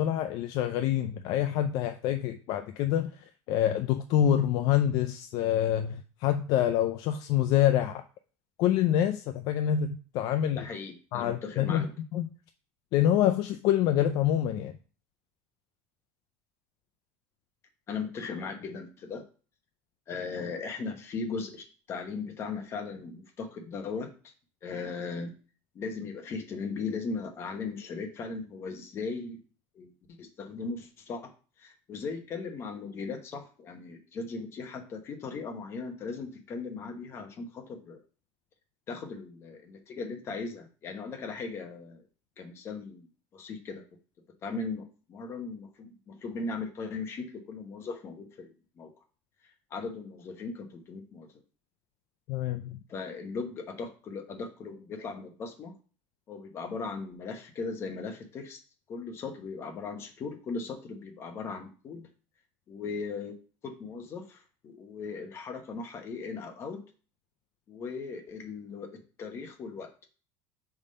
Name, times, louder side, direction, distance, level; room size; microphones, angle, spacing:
voice 1, 0.0-3.1 3.5-8.0 8.6-10.6 11.1-11.9 12.1-12.3 12.9-14.7 52.3-52.8, left 11 dB, 55° left, 0.4 m, -26 dB
voice 2, 10.6-11.9 17.9-19.2 20.1-24.1 24.6-25.3 25.7-29.4 29.7-29.9 30.2-31.3 31.6-38.0 38.9-42.0 42.4-43.1 43.3-43.8 44.4-48.5 48.8-48.9 49.7-51.3 52.9-55.7 56.3-58.6 58.9-62.1 62.7-63.4 63.6-66.8 67.7-68.9 69.2-70.1, left 4 dB, 35° left, 1.1 m, -38 dB
4.9 x 3.6 x 5.4 m
cardioid pair, 145°, 8 cm